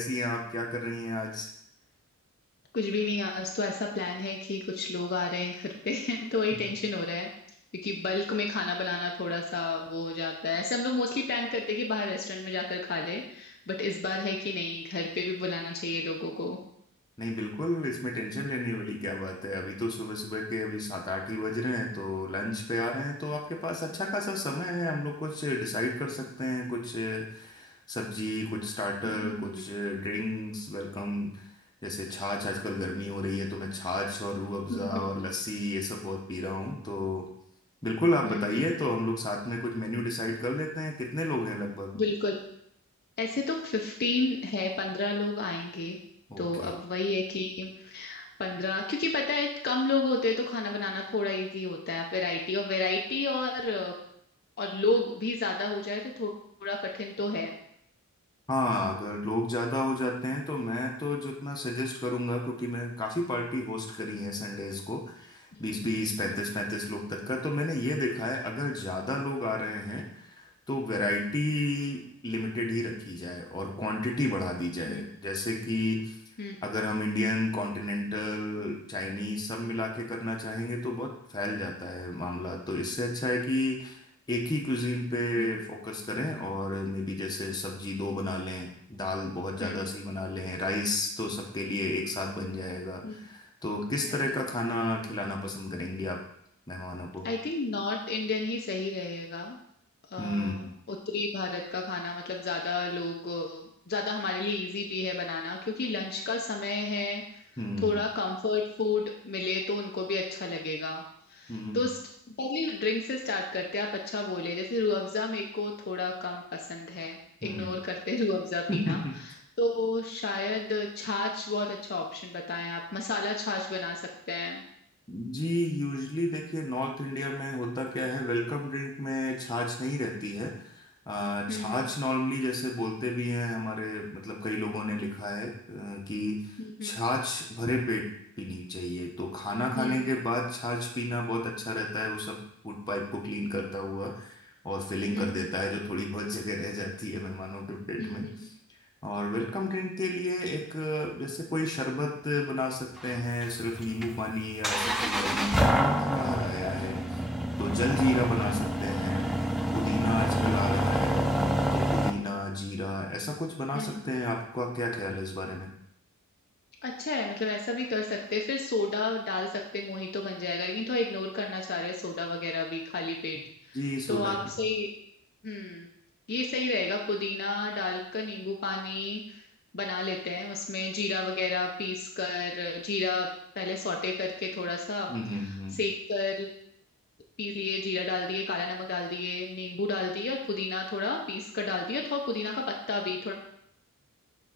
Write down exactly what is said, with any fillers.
कैसी हैं आप? क्या कर रही हैं आज? कुछ भी नहीं, आज तो ऐसा प्लान है कि कुछ लोग आ रहे हैं घर पे तो वही टेंशन हो रहा है, क्योंकि बल्क में खाना बनाना थोड़ा सा वो हो जाता है। ऐसे हम लोग मोस्टली प्लान करते हैं कि बाहर रेस्टोरेंट में जाकर खा ले, बट इस बार है कि नहीं, घर पे भी बुलाना चाहिए लोगों को। नहीं, बिल्कुल इसमें टेंशन लेने वाली क्या बात है। अभी तो सुबह सुबह के अभी सात आठ ही बज रहे हैं, तो लंच पे आ रहे हैं तो आपके पास अच्छा खासा समय है। हम लोग कुछ डिसाइड कर सकते हैं, कुछ सब्जी, कुछ स्टार्टर, कुछ ड्रिंक्स वेलकम। जैसे छाछ, आजकल गर्मी हो रही है तो मैं छाछ और रूह अफ़ज़ा और लस्सी ये सब बहुत पी रहा हूँ। तो बिल्कुल आप बताइए, तो हम लोग साथ में कुछ मेन्यू डिसाइड कर लेते हैं। कितने लोग हैं लगभग? बिल्कुल। ऐसे तो फिफ्टीन है, पंद्रह लोग आएंगे। तो ओके। अब वही है कि पंद्रह, क्योंकि पता है कम लोग होते हैं तो खाना बनाना थोड़ा इजी होता है। वैरायटी और वैरायटी और और लोग भी ज्यादा हो जाए तो थोड़ा कठिन तो है। हाँ, अगर लोग ज़्यादा हो जाते हैं तो मैं तो जितना सजेस्ट करूँगा, क्योंकि मैं काफ़ी पार्टी होस्ट करी है संडेज को, बीस बीस पैंतीस पैंतीस लोग तक का। तो मैंने ये देखा है अगर ज़्यादा लोग आ रहे हैं तो वैरायटी लिमिटेड ही रखी जाए और क्वांटिटी बढ़ा दी जाए। जैसे कि हम्म। अगर हम इंडियन, कॉन्टिनेंटल, चाइनीज सब मिला के करना चाहेंगे तो बहुत फैल जाता है मामला। तो इससे अच्छा है कि एक ही कुजीन पे फोकस करें, और मे बी जैसे सब्जी दो बना लें, दाल बहुत ज़्यादा सी बना लें, राइस तो सबके लिए एक साथ बन जाएगा। हम्म। तो किस तरह का खाना खिलाना पसंद करेंगी आप मेहमानों को? आई थिंक नॉर्थ इंडियन ही सही रहेगा। अ, हम्म। उत्तरी भारत का खाना, मतलब ज़्यादा लोग, ज़्यादा हमारे लिए इजी भी है बनाना, क्योंकि लंच का समय है। थोड़ा हम्म। कंफर्ट फूड मिले तो उनको भी अच्छा लगेगा। तो हम्म। स्ट- पहले ड्रिंक से स्टार्ट करते हैं। आप अच्छा बोले, जैसे रूह अफ़ज़ा मेरे को थोड़ा कम पसंद है, इग्नोर हम्म। करते हैं रूह अफ़ज़ा पीना। तो शायद छाछ बहुत अच्छा ऑप्शन बताएं आप, मसाला छाछ बना सकते हैं। जी, यूजली देखिए नॉर्थ इंडिया में होता क्या है, वेलकम ड्रिंक में छाछ नहीं रहती है। अ, हम्म। छाछ नॉर्मली जैसे बोलते भी हैं हमारे, मतलब कई लोगों ने लिखा है अ, कि हम्म। छाछ भरे पेट पीनी चाहिए। तो खाना खाने के हम्म। बाद छाछ पीना बहुत अच्छा रहता है, वो सब फूड पाइप को क्लीन करता हुआ और फिलिंग कर हम्म। देता है जो थोड़ी बहुत जगह रह जाती है मेहमानों के पेट में। हम्म। और वेलकम ड्रिंक के लिए एक जैसे कोई शरबत बना सकते हैं, सिर्फ नींबू पानी या ऐसा कोई अभी कहा गया है तो जल जीरा बना सकते हैं। पुदीना आजकल आ रहा है, तो पुदीना जीरा ऐसा कुछ बना हम्म। सकते हैं। आपका क्या ख्याल है इस बारे में? अच्छा है, मतलब ऐसा भी कर सकते हैं। फिर सोडा डाल सकते हैं, मोहितो बन जाएगा। लेकिन थोड़ा इग्नोर करना चाह रहे हैं सोडा वगैरह भी, खाली पेट। जी, तो सोडा आप भी। सही। हम्म। ये सही रहेगा, पुदीना डालकर नींबू पानी बना लेते हैं। उसमें जीरा वगैरह पीस कर, जीरा पहले सौटे करके थोड़ा सा हम्म हम्म हम्म। सेक कर पीस लिए, जीरा डाल दिए, काला नमक डाल दिए, नींबू डाल दिए और पुदीना थोड़ा पीस कर डाल दिया, थोड़ा पुदीना का पत्ता भी थोड़ा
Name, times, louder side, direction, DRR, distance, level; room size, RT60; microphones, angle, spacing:
voice 1, 0.0-1.5 6.5-6.6 17.2-31.5 31.8-37.3 37.8-41.9 46.3-46.7 58.5-76.2 76.6-84.0 84.3-96.2 96.7-97.3 100.2-100.7 107.6-108.0 111.5-111.9 117.4-117.7 118.7-119.2 125.1-148.5 149.0-157.2 157.6-159.3 159.7-165.7 173.7-174.5 185.1-185.8, left 1 dB, 20° left, 1 dB, 0.9 m, -32 dB
voice 2, 2.7-7.3 7.8-16.6 29.0-29.6 34.7-35.1 38.2-38.6 41.9-42.4 43.2-46.0 46.4-53.9 54.6-56.3 56.6-57.5 65.5-65.6 66.2-66.6 74.9-75.0 76.4-76.6 85.4-85.5 89.6-89.9 93.0-93.2 94.0-94.4 97.2-99.6 100.1-100.6 100.9-107.2 107.8-111.0 111.3-112.0 112.3-119.0 119.6-124.6 131.5-131.9 136.6-136.9 139.8-140.1 145.1-145.5 148.0-148.3 160.4-160.6 163.7-163.9 166.8-173.4 173.7-173.8 174.1-174.9 175.4-175.9 176.3-179.4 179.7-183.3 183.6-185.1 185.8-186.5 187.4-193.3, left 3 dB, 45° left, 1 dB, 0.6 m, -31 dB
sound 1, 153.0-162.1, equal, ahead, 0.3 m, -28 dB
7.1 x 3.7 x 5.8 m, 0.71 s
head